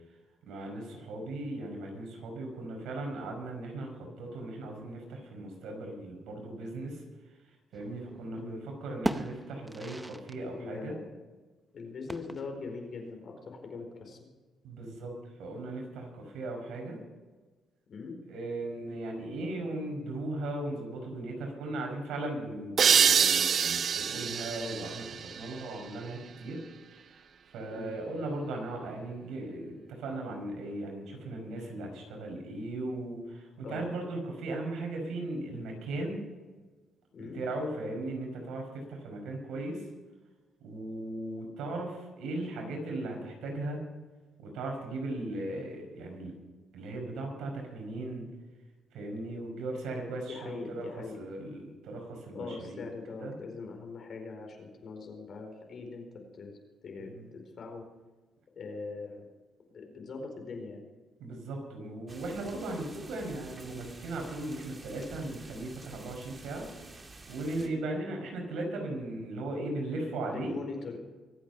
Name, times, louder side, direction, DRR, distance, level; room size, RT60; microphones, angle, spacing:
voice 1, 0.4-7.0 7.7-10.9 14.6-15.1 15.4-17.0 18.3-26.6 27.0-36.2 37.2-39.8 40.6-43.8 44.4-46.3 46.7-48.3 48.9-52.8 53.2-53.3 57.1-57.2 61.2-70.6, right 2 dB, 80° right, 2 dB, 5.2 m, -37 dB
sound 1, 7.7-8.5 8.8-10.4 10.7-10.8 12.1-12.7, right 1 dB, 10° right, 0.8 m, -37 dB
voice 2, 10.4-11.1 11.7-14.3 17.9-18.2 27.7-28.0 33.6-33.9 37.1-37.4 50.3-51.3 52.3-56.1 56.3-57.9 58.5-59.3 59.7-60.8 67.6-67.8 70.3-71.0, left 4 dB, 55° left, 3 dB, 4.6 m, -42 dB
sound 2, 22.8-26.2, right 7 dB, 55° right, 0.8 m, -26 dB
sound 3, 62.1-67.7, right 2 dB, 30° right, 2.2 m, -50 dB
23.5 x 8.8 x 5.6 m, 1.3 s
cardioid pair, 90°, 0 cm